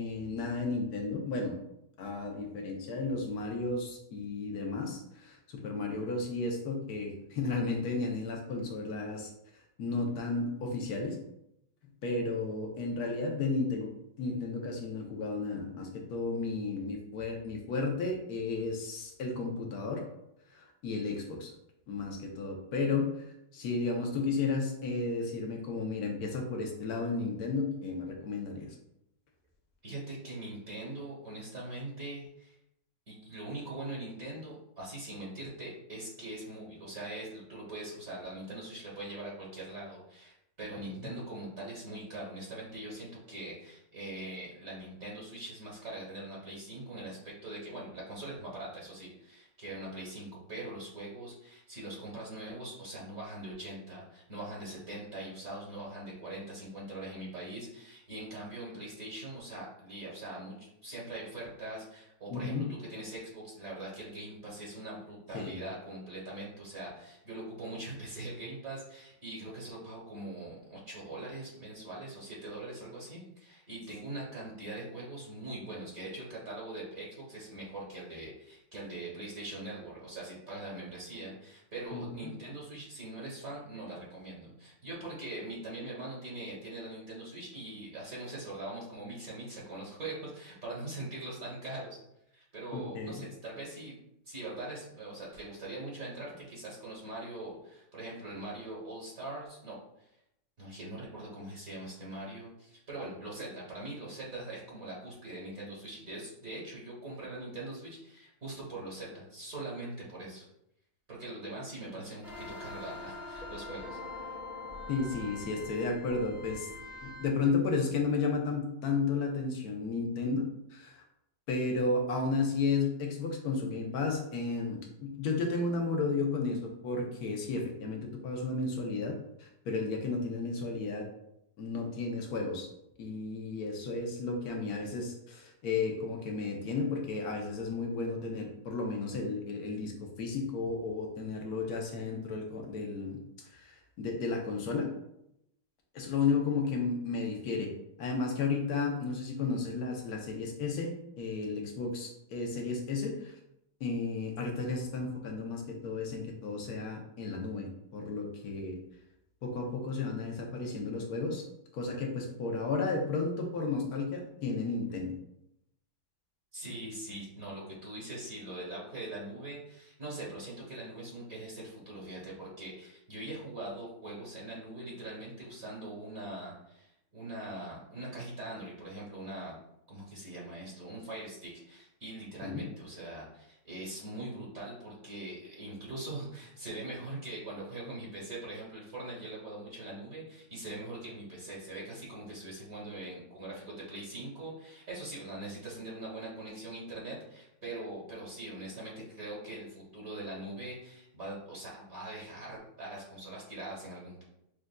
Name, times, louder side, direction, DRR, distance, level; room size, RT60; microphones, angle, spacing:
voice 1, 0.0-1.6 2.0-9.3 9.8-11.2 12.0-13.9 14.2-20.0 20.5-21.5 21.9-23.1 23.5-28.8 62.3-62.7 65.3-65.6 81.9-82.3 92.7-93.2 114.9-116.7 117.0-120.5 120.7-121.0 121.5-131.1 131.6-132.7 133.0-143.2 143.5-144.9 145.9-147.7 148.0-153.3 153.8-158.8 159.4-161.4 161.7-165.1 182.4-182.6, left 4 dB, 65° left, 2 dB, 1.2 m, -33 dB
voice 2, 29.8-32.5 33.1-92.0 92.3-93.9 94.2-100.1 100.6-110.5 111.1-114.0 166.5-179.6 179.9-204.2, right 2 dB, 55° right, -6 dB, 1.4 m, -42 dB
sound 1, 112.2-117.3, left 2 dB, ahead, 0.3 m, -43 dB
6.3 x 2.4 x 2.2 m, 0.81 s
omnidirectional pair, 1.9 m